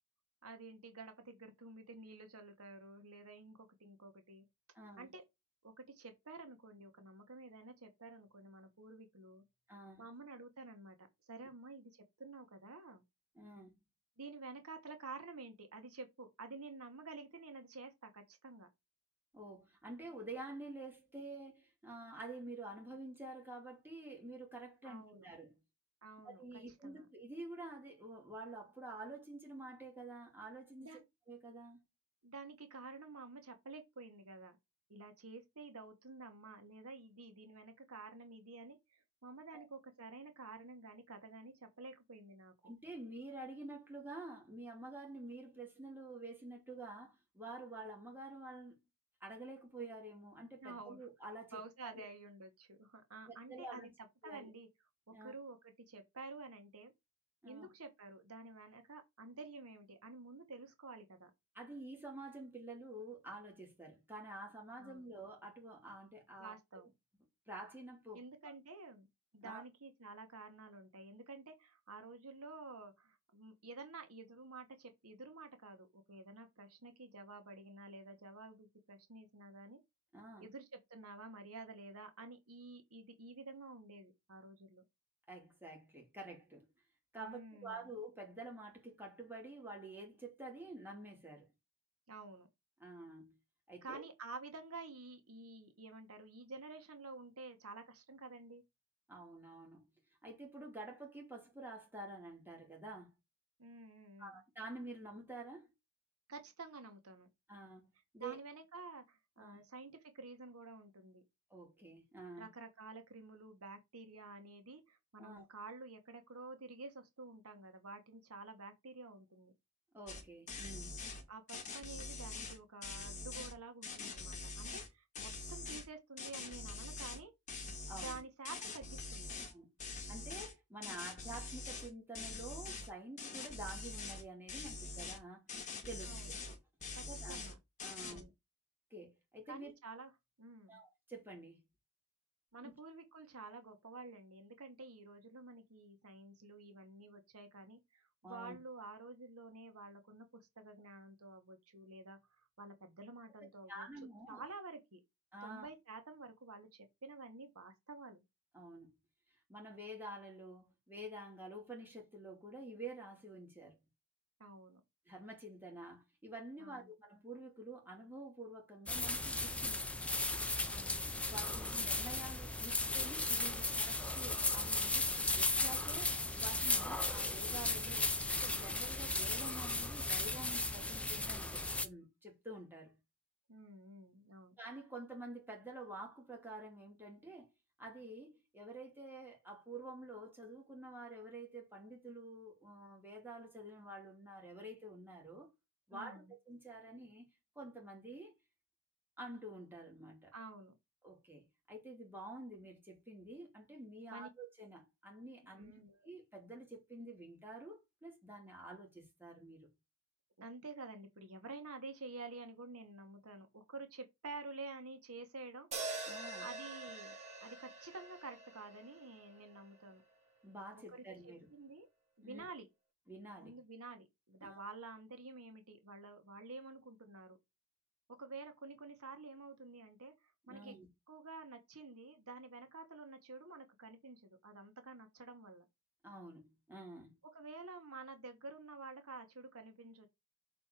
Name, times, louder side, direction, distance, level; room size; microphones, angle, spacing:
voice 1, 0.4-4.4 5.0-5.2 5.6-9.4 10.0-13.0 14.2-18.7 24.8-25.3 26.0-27.1 30.8-31.0 32.2-34.6 34.9-42.5 50.6-51.0 51.5-53.9 54.2-54.7 55.1-56.9 57.4-61.3 64.8-65.1 66.4-66.9 68.1-69.1 69.3-79.8 80.4-84.8 87.2-87.9 92.1-92.5 93.8-98.6 103.6-104.4 106.3-107.3 108.2-111.2 112.4-119.5 121.3-127.3 127.9-129.3 136.0-136.3 136.9-137.6 138.0-138.3 139.5-140.1 140.4-140.8 142.5-152.2 152.6-153.9 154.3-155.0 155.4-158.2 164.4-164.8 166.6-166.9 170.7-171.0 183.5-184.5 195.9-196.3 200.3-200.7 204.1-204.3 205.5-206.1 210.4-215.7 216.4-217.1 217.4-220.0 220.9-221.9 222.2-222.7 223.4-227.4 228.2-230.7 231.1-235.6 237.3-240.1, right 3 dB, 90° right, 1.6 m, -51 dB
voice 2, 4.7-5.1 9.7-10.0 13.3-13.8 19.3-25.6 26.2-30.9 31.3-31.8 39.5-39.7 42.6-48.8 49.2-52.0 53.3-53.9 54.2-54.5 55.1-55.3 57.4-57.7 61.5-66.9 67.5-68.2 69.4-69.6 80.1-80.5 85.3-86.7 87.1-91.5 92.8-93.3 93.7-94.1 99.1-99.8 100.2-103.1 104.2-105.7 107.5-108.4 109.4-109.6 111.5-112.5 115.2-115.5 119.9-120.9 127.9-128.2 129.4-129.7 130.1-135.5 135.9-136.2 137.1-137.4 137.8-138.2 138.9-139.7 140.7-141.6 142.6-142.7 148.2-148.6 153.7-154.4 155.3-155.7 158.5-158.9 159.5-163.8 165.1-169.9 171.1-182.9 184.6-187.5 187.8-195.5 195.9-197.3 197.5-198.3 199.2-200.3 201.0-205.7 206.0-209.7 216.1-216.5 220.4-221.5 222.2-222.5 223.1-223.6 224.4-224.6 230.5-230.9 236.0-237.1, right 2 dB, 10° right, 2.8 m, -49 dB
sound 1, 120.1-120.2 120.5-121.2 121.5-123.5 123.8-124.9 125.1-125.9 126.2-127.2 127.5-129.5 129.8-130.5 130.8-131.9 132.1-132.9 133.2-134.2 134.5-135.2 135.5-136.6 136.8-137.5 137.8-138.2, left 3 dB, 35° left, 2.0 m, -45 dB
sound 2, 168.9-181.9, left 2 dB, 5° left, 0.6 m, -36 dB
sound 3, 215.7-220.0, right 3 dB, 30° right, 3.5 m, -45 dB
6.7 x 4.4 x 5.1 m
head